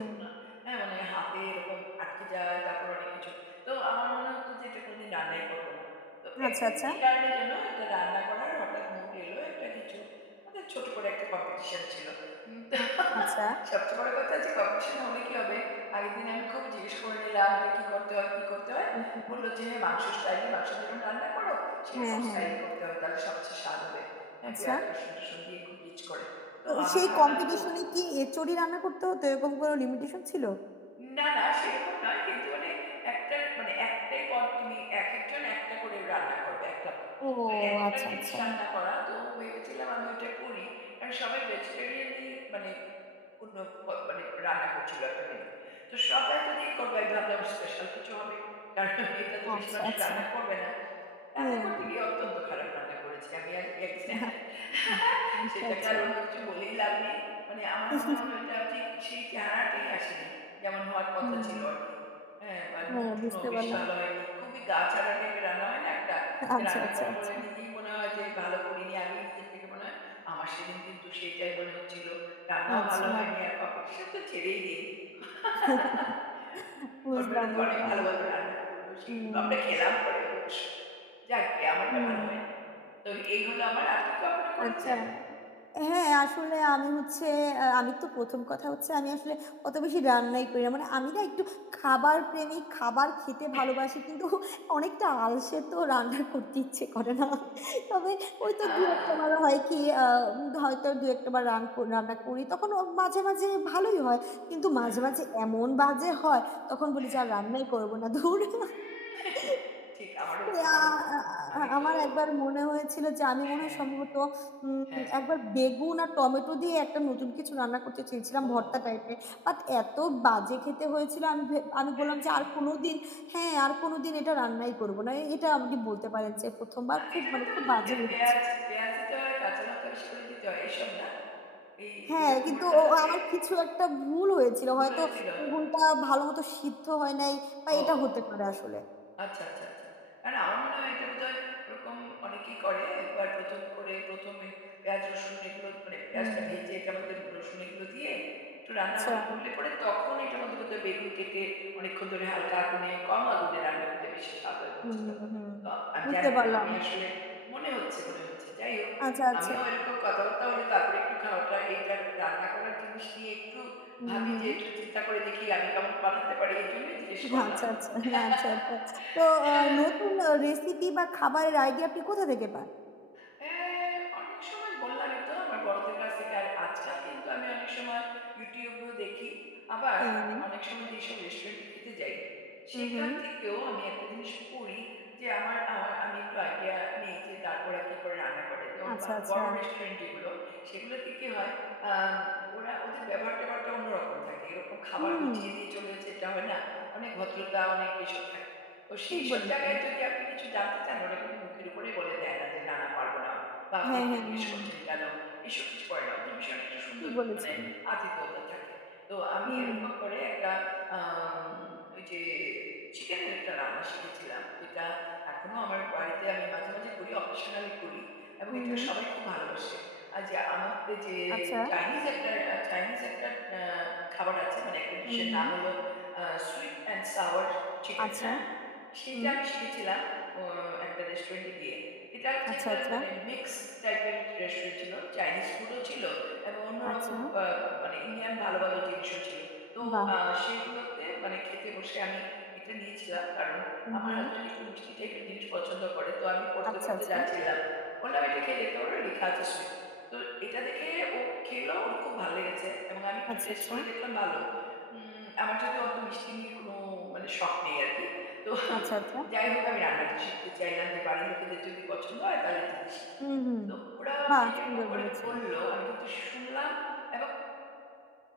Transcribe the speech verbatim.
না। হ্যাঁ, মানে হাতে এরকম আটকে যায়, তারপর অনেক কিছু। তো আমার মনে হতো যে এটা কোনদিন রান্নাই করব না। তো আচ্ছা, একদিন আচ্ছা। কি কারণে যেন একটা রান্না করার হঠাৎ মুড এলো, একটা কিছু আমাদের ছোট করে একটা কম্পিটিশন ছিল। উম তো আচ্ছা। সবচেয়ে বড় কথা যে কম্পিটিশন হলে কি হবে, আগের দিন আমি খুব জিজ্ঞেস করে নিলাম এটা কি করতে হয়, কি করতে হয়? হুম, হুম। বলল যে, "হ্যাঁ, মাংস স্টাইলে মাংস যেরকম রান্না করো, হ্যাঁ, সেরকম হ্যাঁ। স্টাইলে করতে হবে। তাহলে সবচেয়ে স্বাদ হবে।" হ্যাঁ, আচ্ছা। পেঁয়াজ রসুন-টসুন দিয়ে খুব রিচ করে। তো তো আমি সেই ভাবলাম তো কম্পিটিশন এ কি এচোড়ি রান্না করতে হতো? এরকম কোনো লিমিটেশন ছিল? না, না সেরকম নয়। কিন্তু মানে একটার মানে একটাই পদ তুমি একেকজন একটা করে রান্না করবে একটা পদ। ও তো একটা আচ্ছা, জিনিস আচ্ছা। রান্না করা তো ভেবেছিলাম আমি ওইটা করি। কারণ সবাই ভেজিটেরিয়ানই মানে অন্য প মানে রান্না করছিল একটা মেনু। তো সবাই যদি করবে আমি ভাবলাম স্পেশাল কিছু হবে। কারণ এটা তো বেশি আচ্ছা, মানুষ আচ্ছা। রান্না করবে না। রান্না হ্যাঁ। করতে গিয়ে অত্যন্ত খারাপ রান্না করেছি। আমি আর এক আচ্ছা, সেটাকে আচ্ছা। আর অন্য কিছু বলেই লাভ নেই। মানে আমার মনে হলো এটা ঠিক সেই চেহারাটাই আসেনি। যেমন হওয়ার কথা ছিল হুম। আরকি। হ্যাঁ, বা হ্যাঁ, নুন-টুনও বুঝতে বেশ পারলাম। ভালো হয়নি। খুবই গা ছাড়া টাইপের রান্না হয় না একটা? যে আচ্ছা, রান্না আচ্ছা, করার পরে আচ্ছা। নিজেই মনে হয় যে ভালো করিনি। আগেই নিজের থেকে মনে হয়। আমার সেদিন কিন্তু সেটাই মনে হচ্ছিল। রান্নাও ভালো আচ্ছা। হয়নি আর কম্পিটিশন তো ছেড়েই দিন। অন্যরা বুঝলাম, তো অনেক বুঝলাম। ভালো, ভালো রান্না করল। সেগুলো হুম, আমরা খেলাম পরে অবশ্য। যাক গে আমারটা ভালো হুম। হয়নি। তো এই হলো আমার। আপনি কখনো আচ্ছা। করেছেন? হ্যাঁ, আসলে আমি হচ্ছে আ আমি তো প্রথম কথা হচ্ছে আমি আসলে অত বেশি রান্নাই করি না। মানে আমি না একটু খাবার প্রেমিক, খাবার খেতে ভালোবাসি কিন্তু অনেকটা আলসে তো রান্না করতে ইচ্ছে করে না। তবে ওই তো আ দুই এক টা বার হয় কি আ হয়তো দুই এক টা বার রান রান্না করি তখন ও মাঝে, মাঝে ভালোই হয়। কিন্তু মাঝে, হ্যাঁ। মাঝে এমন বাজে হয় তখন বলি যে আর রান্নাই করব না ধুর। ঠিক আমারও, আ আমারও। আ আ আমি তো আমার একবার মনে হয়েছিল যে আমি মনে হয় হ্যাঁ, সম্ভবত উম হ্যাঁ। একবার বেগুন আর টমেটো দিয়ে একটা নতুন কিছু রান্না করতে চেয়েছিলাম ভর্তা ও! টাইপের। বাট এত বাজে খেতে হয়েছিল আমি ভে আমি তাই বললাম যে নাকি? আর কোনদিন হ্যাঁ, আর কোনদিন এটা রান্নাই করব না। এ এটা আপনি বলতে পারেন যে প্রথম বার আ খুব এটার মানে মধ্যে খুব বোধহয় পে বাজে লেগেছে। পেঁয়াজ পেঁয়াজ দিতে হয়, কাঁচা লঙ্কা বেশি করে দিতে হয়। এসব না? এই হ্যাঁ, এরকম কিন্তু ও ভর্তাটাতে? আমার কিছু একটা ভুল হয়েছিল। ভুল হয়তো হয়েছিল? বেগুনটা ভালোমতো সিদ্ধ হয় নাই বা এটা হতে ও! পারে আসলে। আচ্ছা, আচ্ছা, আচ্ছা। না, না আমার মনে হয় এটা বোধহয় ওরকম অনেকেই করে। একবার প্রথম করে প্রথম এ পেঁয়াজ রসুন এগুলো মানে পেঁয়াজটা হুম, ভেজে এটার মধ্যে রসুন এগুলো দিয়ে একটু রান্না আচ্ছা। করলে পরে তখন এটার মধ্যে বোধহয় বেগুন কেটে অনেকক্ষণ ধরে হালকা আগুনে কম আগুনে রান্না করলে বেশি স্বাদ হয় হুম, বলছিল। হুম। তো আমি বুঝতে জানি না। পারলাম। আমি আসলে মনে হচ্ছে, মনে হচ্ছে। যাই হোক, আচ্ছা, আচ্ছা। আমিও এরকম কথাবার্তা হলে তারপরে একটু খাওয়াটা এইটা রান্না করার জিনিস নিয়ে একটু হুম, ভাবি যে হুম। একটু চিন্তা করে দেখি আমি কেমন পাঠাতে পারি এইজন্যই জিজ্ঞেস করলাম। আচ্ছা, আচ্ছা, আচ্ছা, আচ্ছা। তো আ নতুন আ রেসিপি বা খাবারের আইডিয়া আপনি কোথা থেকে পান? অ্যা অনেক সময় বললামই তো আমার বড়দের কাছ থেকে। আর আজকাল কিন্তু আমি অনেক সময় YouTube এও দেখি। আবার হ্যাঁ। অনেক সময় যেসব রেস্টুরেন্টে খেতে যাই, হুম, সেখান হুম। থেকেও আমি একটা জিনিস পড়ি যে আমার আমার আমি একটু আইডিয়া নেই যে তারপরে কি করে রান্না করে। যেমন বা আচ্ছা, আচ্ছা। বড় রেস্টুরেন্ট যেগুলো, সেগুলোতে কি হয় আম ওরা ওদের ব্যবহার-ট্যাবহারটা অন্যরকম থাকে। এরকম খাবার হুম, গুছিয়ে দিয়ে চলে যাচ্ছে এটা হয় না। অনেক ভদ্রতা, অনেক এসব থাকে। তো ঠিক সেইসব বলেছেন। জায়গায় যদি আপনি কিছু জানতে চান ওরা কিন্তু মুখের উপরেই বলে দেয় না যে, "না, না পারব না।" বা "আপনি হ্যাঁ, এত হ্যাঁ, জিজ্ঞেস হ্যাঁ। করছেন কেন?" এসব কিছু করে না। ওদের বিষয়টা একটু ঠিক সুন্দর মানে বলেছেন। আতিথেয়তা থাকে। তো আমি হুম, এরকম করে একটা আম ওই যে চিকেনের একটা রান্না শিখেছিলাম। যেটা এখনো আমার বাড়িতে আমি মাঝে, মাঝে করি, অকেশনালি করি এবং হুম, এটা হুম। সবাই খুব ভালোবাসে। আর যে আমাদের যে আচ্ছা। চাইনিজ একটা আ চাইনিজ একটা আ খাবার আছে মানে একটা হুম, ডিশের নাম হুম। হলো আ সুইট অ্যান্ড সাওয়ার চিকেন, আচ্ছা। হ্যাঁ? সেটা হুম। আমি শিখেছিলাম ও একটা রেস্টুরেন্টে গিয়ে। এটা হচ্ছে আচ্ছা, একটা আচ্ছা, মানে মিক্স টাইপের রেস্টুরেন্ট ছিল। চাইনিজ ফুডও ছিল এবং অন্যরকম আচ্ছা। আ মানে ইন্ডিয়ান ভালো, ভালো জিনিসও ছিল। তো বাহ! আ সেগুলোতে মানে খেতে বসে আমি এটা নিয়েছিলাম। কারণ হুম, আমার হুম। হাসব্যান্ড একটু মিষ্টি টাইপের জিনিস পছন্দ করে। তো আমি পড়তে, আচ্ছা, পড়তে আচ্ছা। যাচ্ছিলাম। বললাম, "এটা খেয়ে দেখতে পারো, লেখা আছে সুইট।" তো এটা দেখে ও খেলো, ওর খুব ভাল লেগেছে এবং আমি একটু আচ্ছা, টেস্ট আচ্ছা। করে দেখলাম ভালো। উম আমার যদিও অত মিষ্টি নিয়ে কোনো মানে শখ নেই আরকি। তো আচ্ছা, আচ্ছা। যাই হোক আমি রান্নাটা শিখতে চাইলাম যে বাড়ির লোকেদের যদি পছন্দ হয় তাহলে যদি শিখি। হুম, হুম। তো ওরা বাহ! আমাকে যেরকম সুন্দর করে বলেছেন। বলল আমি কিন্তু শুনলাম এবং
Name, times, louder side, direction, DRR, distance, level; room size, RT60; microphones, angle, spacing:
voice 1, 0.0-5.9 6.2-10.0 10.5-15.6 15.9-24.0 24.4-26.3 26.6-27.6 31.0-36.9 37.5-42.8 43.4-48.4 48.8-50.7 51.3-57.2 57.5-60.3 60.6-61.8 62.4-66.2 66.6-69.3 69.6-74.9 75.2-76.0 76.3-80.6 81.3-82.4 83.0-85.0 98.6-99.2 104.8-104.9 107.1-107.2 108.7-109.5 110.0-110.8 111.5-112.1 113.4-113.8 114.9-115.1 118.4-118.7 122.0-122.4 127.0-131.1 131.8-132.6 133.0-133.2 134.8-135.4 137.7-137.9 139.2-139.7 140.2-155.1 155.6-157.1 157.5-158.3 158.6-158.9 159.3-167.6 168.0-168.4 168.9-169.8 173.1-179.3 179.7-180.1 180.4-182.2 182.7-196.6 196.9-198.4 198.9-203.4 203.7-205.1 205.4-207.6 207.8-228.4 228.9-230.0 230.3-231.8 232.1-239.4 239.7-243.6 243.9-247.6 248.0-249.6 250.1-263.0 263.7-266.7 267.1-267.3, left 1 dB, 30° left, -4 dB, 2.5 m, -34 dB
voice 2, 6.4-7.0 12.8-12.9 13.4-13.5 18.9-19.0 19.3-19.4 21.9-22.5 24.5-24.8 26.7-30.6 37.2-38.6 49.5-50.2 51.4-51.8 54.1-54.3 54.9-55.0 55.6-56.0 57.9-58.3 61.2-61.6 62.9-63.9 66.4-67.4 72.7-73.3 75.7-75.8 76.5-78.0 79.1-79.6 81.9-82.4 84.6-85.2 85.7-108.7 109.1-109.6 110.5-128.1 132.1-135.1 135.4-138.8 146.1-146.6 149.1-149.3 154.8-155.7 156.0-156.8 159.0-159.6 164.0-164.6 167.2-168.8 169.2-172.7 180.0-180.4 182.7-183.2 188.9-189.6 195.0-195.5 199.1-199.8 203.8-204.7 207.0-207.7 209.5-209.9 218.5-218.9 221.3-221.7 225.1-225.5 228.0-228.4 229.1-229.3 232.7-233.0 236.8-237.3 239.8-240.1 243.9-244.3 246.9-247.2 253.3-253.4 253.7-253.8 258.7-259.3 263.2-263.8 264.3-265.1, left 2 dB, 15° left, 11 dB, 0.6 m, -30 dB
27.5 x 22.0 x 5.7 m, 2.6 s
head